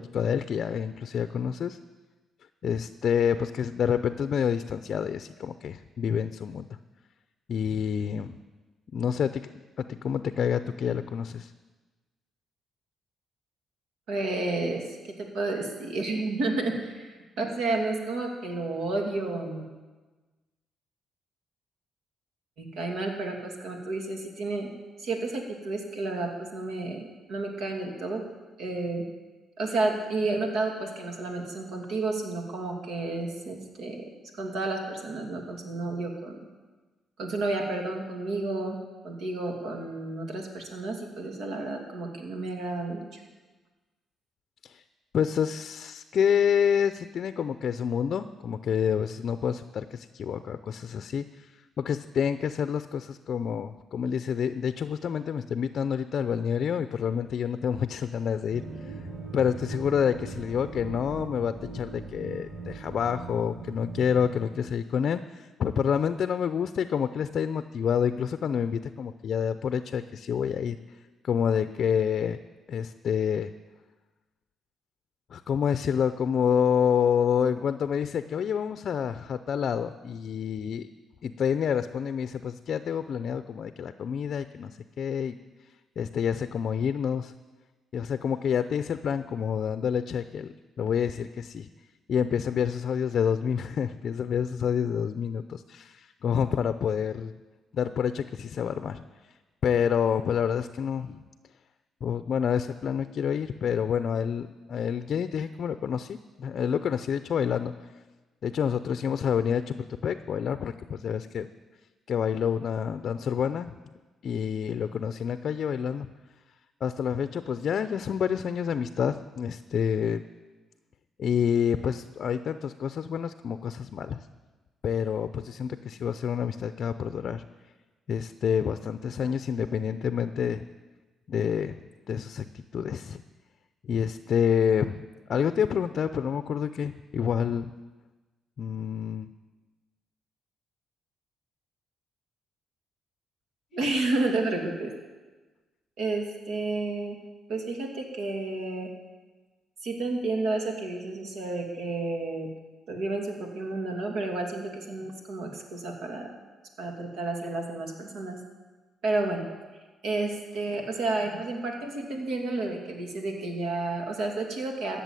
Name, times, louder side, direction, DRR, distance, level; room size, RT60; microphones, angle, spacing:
voice 1, 0.0-1.8 2.6-6.7 7.5-8.4 8.9-9.4 9.8-11.5 44.6-44.8 45.1-51.5 51.8-58.6 59.3-70.8 71.2-72.4 72.7-73.5 75.3-80.9 81.2-85.3 86.0-87.3 87.9-91.7 92.1-97.3 97.7-99.0 99.6-101.2 102.0-107.7 108.4-111.5 112.1-113.7 114.2-116.1 116.8-120.2 121.2-124.2 124.8-127.4 128.1-130.6 131.3-131.8 132.1-133.2 133.8-135.0 135.3-137.7 138.6-139.3, left 7 dB, 60° left, 11 dB, 0.5 m, -28 dB
voice 2, 14.1-19.6 22.6-24.7 25.0-28.2 28.6-29.1 29.6-34.0 34.4-36.4 37.2-38.8 39.0-43.2 143.7-144.9 146.0-147.2 147.5-148.9 149.8-152.5 152.9-156.3 156.8-158.4 159.0-159.4 160.0-165.0, right 2 dB, 75° right, 2 dB, 2.5 m, -31 dB
sound 1, 58.5-64.4, right 3 dB, 30° right, 4.9 m, -40 dB
14.0 x 7.0 x 9.1 m, 1.3 s
cardioid pair, 90°, 0 cm